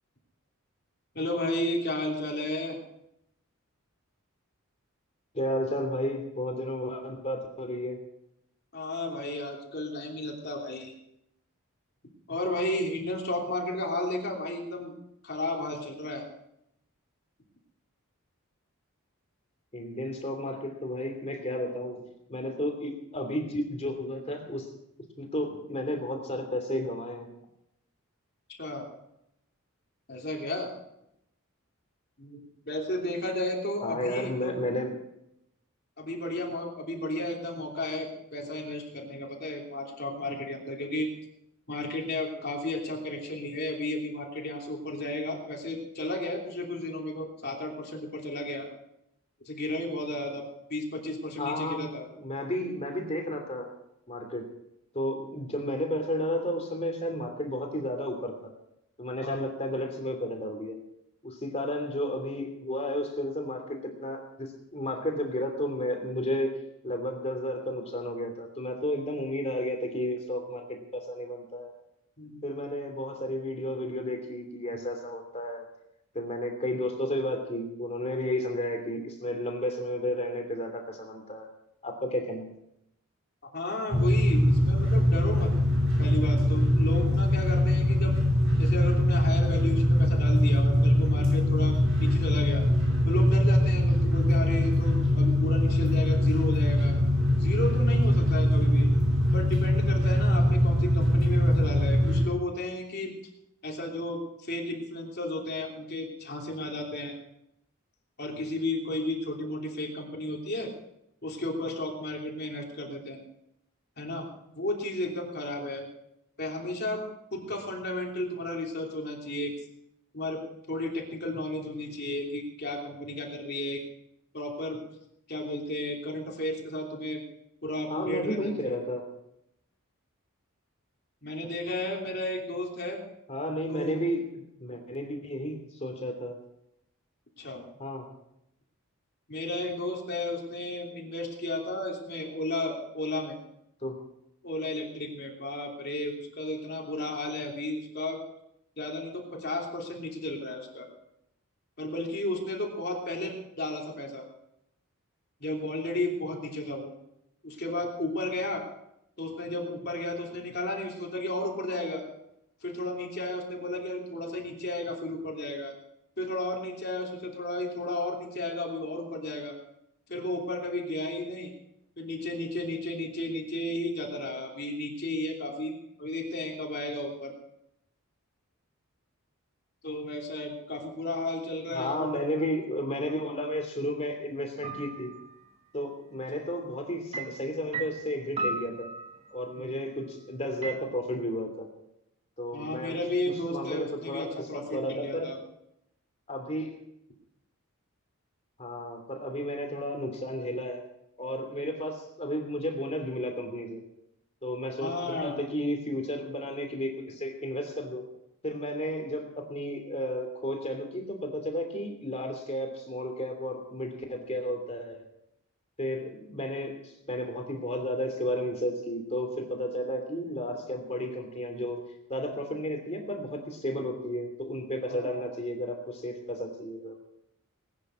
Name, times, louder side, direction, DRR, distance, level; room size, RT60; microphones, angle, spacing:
voice 1, 1.1-2.8 8.7-10.9 12.3-14.9 15.2-16.2 28.5-28.9 30.1-30.7 32.2-34.6 36.0-41.1 41.7-48.7 49.5-50.4 50.7-52.1 59.2-59.5 72.2-72.4 83.5-85.5 86.0-88.1 88.6-92.6 93.0-96.9 97.4-98.9 99.3-103.1 103.6-107.1 108.2-110.7 111.2-113.2 114.0-114.3 114.5-115.9 116.4-117.0 117.3-119.5 120.1-120.4 120.7-123.8 124.3-124.8 125.3-127.2 127.6-128.7 131.2-133.0 133.7-133.9 137.4-137.6 139.3-143.4 144.4-148.2 148.8-150.9 151.8-154.2 155.4-156.9 157.4-158.6 159.2-162.0 162.6-165.7 166.2-169.5 170.1-171.5 172.0-175.7 176.0-177.3 179.8-182.2 186.3-186.4 189.6-189.9 192.5-195.4 204.8-205.4 224.9-225.2, left 1 dB, 45° left, 0 dB, 3.1 m, -33 dB
voice 2, 5.3-8.0 19.7-22.0 22.3-24.7 25.2-27.3 33.8-35.0 51.4-51.9 52.2-53.7 54.1-54.4 54.9-58.3 59.0-60.8 61.2-64.5 64.7-66.5 66.8-71.7 72.4-75.7 76.1-81.5 81.8-82.5 127.9-129.1 133.3-136.4 137.8-138.1 143.8-144.0 181.7-185.1 185.7-188.9 189.3-191.7 192.4-193.0 193.5-194.3 194.7-195.3 196.3-196.8 198.6-200.8 201.2-203.8 204.4-208.0 208.4-215.0 215.8-221.8 222.1-227.0, equal, 30° left, 4 dB, 2.9 m, -32 dB
sound 1, 83.9-102.3, left 1 dB, 65° right, 6.3 m, -23 dB
sound 2, 184.6-185.4 187.1-189.5 190.6-190.8, right 3 dB, 30° right, 1.7 m, -35 dB
20.0 x 9.9 x 6.3 m, 0.78 s
head